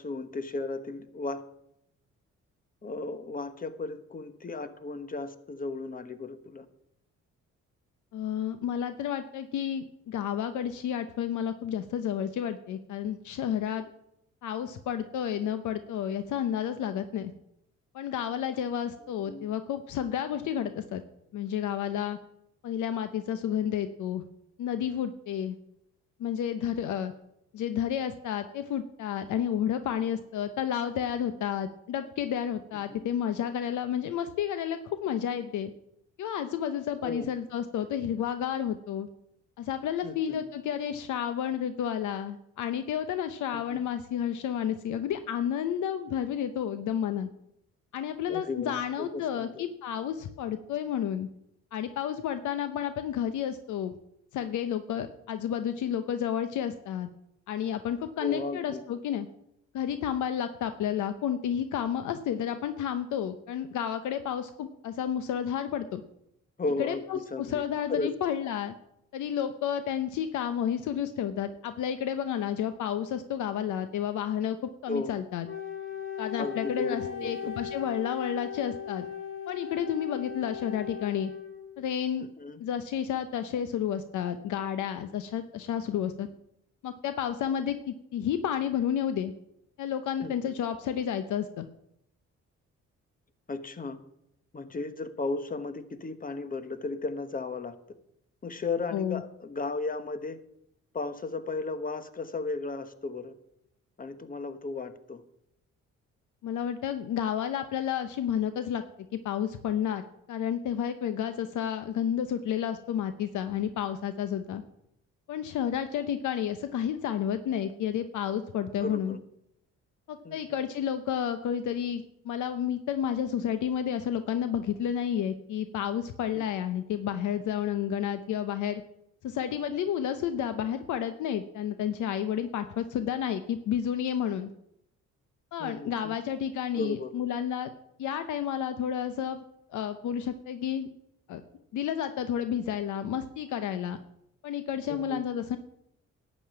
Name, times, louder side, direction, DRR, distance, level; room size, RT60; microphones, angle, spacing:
voice 1, 0.0-1.4 2.8-6.7 19.2-19.5 32.9-33.1 37.0-37.3 40.0-40.4 43.5-43.8 48.3-49.6 58.2-58.8 66.6-67.6 67.9-68.1 74.9-75.2 76.4-77.5 82.2-82.6 90.2-90.6 93.5-94.0 94.5-97.7 98.4-100.4 100.9-103.3 104.0-105.2 118.8-119.2 120.2-120.6 126.3-126.4 135.6-136.1 136.8-137.1 144.9-145.2, left 3 dB, 30° left, 11 dB, 1.2 m, -35 dB
voice 2, 8.1-13.8 14.4-17.3 17.9-21.0 21.3-22.2 22.6-24.2 24.6-25.6 26.2-27.1 27.5-35.7 36.2-39.1 39.6-47.3 47.9-51.3 51.7-53.9 54.3-57.1 57.5-59.3 59.7-66.0 66.8-68.7 69.1-74.6 74.8-75.5 76.2-79.1 79.5-81.3 81.8-82.3 82.6-86.3 86.8-89.3 89.8-91.7 98.9-99.2 106.4-108.8 109.1-110.0 110.3-114.6 115.3-119.2 120.1-128.8 129.2-134.5 135.5-137.7 138.0-139.4 139.7-140.9 141.3-141.4 141.7-144.0 144.4-145.6, left 9 dB, 75° left, 10 dB, 0.8 m, -31 dB
Wind instrument woodwind instrument, 75.4-81.8, left 7 dB, 45° left, 3.2 m, -38 dB
12.0 x 5.4 x 8.7 m, 0.79 s
cardioid pair, 90°, 30 cm